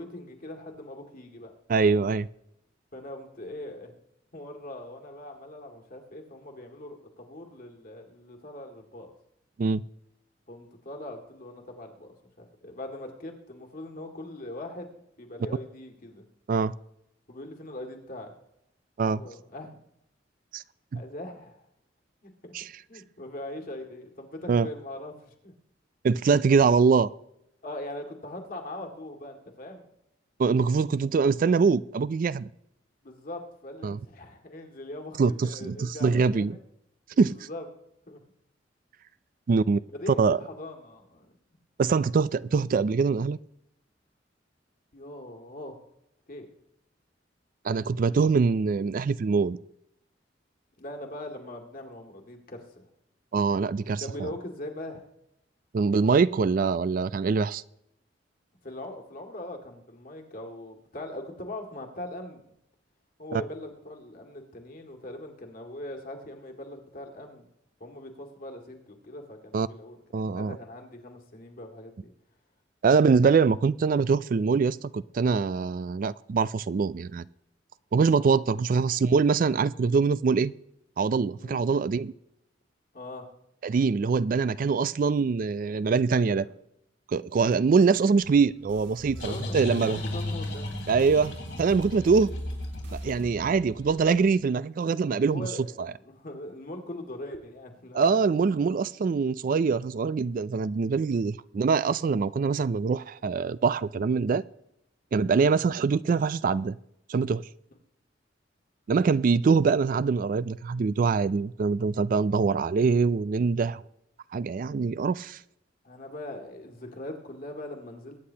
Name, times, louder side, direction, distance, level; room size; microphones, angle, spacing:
voice 1, 0.0-1.5 2.9-4.0 4.3-9.1 10.5-16.2 17.3-18.3 19.1-19.8 20.9-21.6 22.2-22.5 22.9-25.5 27.6-29.9 33.0-36.6 37.2-37.7 38.1-38.2 39.9-41.3 44.9-45.8 46.3-46.5 50.8-52.9 54.0-55.0 58.6-62.4 63.2-67.5 67.8-70.0 70.3-72.1 81.4-81.6 82.9-83.3 86.3-86.5 89.2-90.7 92.3-92.4 95.3-98.2 115.8-118.2, left 1 dB, 50° left, 2.2 m, -41 dB
voice 2, 1.7-2.3 9.6-9.8 16.5-16.7 19.0-19.2 20.5-20.6 20.9-21.0 22.5-22.7 24.5-24.7 26.0-27.1 30.4-32.5 33.8-34.0 35.2-36.6 37.2-37.4 39.5-39.8 40.2-40.4 41.8-43.4 47.6-49.6 53.3-54.0 55.7-57.6 63.3-63.4 69.5-69.7 70.1-70.6 72.8-77.2 77.9-80.5 81.0-82.1 83.6-86.5 87.1-90.0 90.9-92.3 92.9-95.5 95.8-95.9 97.9-104.4 105.1-106.8 107.1-107.4 108.9-113.8 114.3-115.4, right 5 dB, 50° right, 0.3 m, -24 dB
sound 1, 88.2-93.3, right 1 dB, 70° right, 4.2 m, -50 dB
sound 2, 88.7-94.2, left 1 dB, 75° left, 3.9 m, -35 dB
23.0 x 9.7 x 2.9 m
head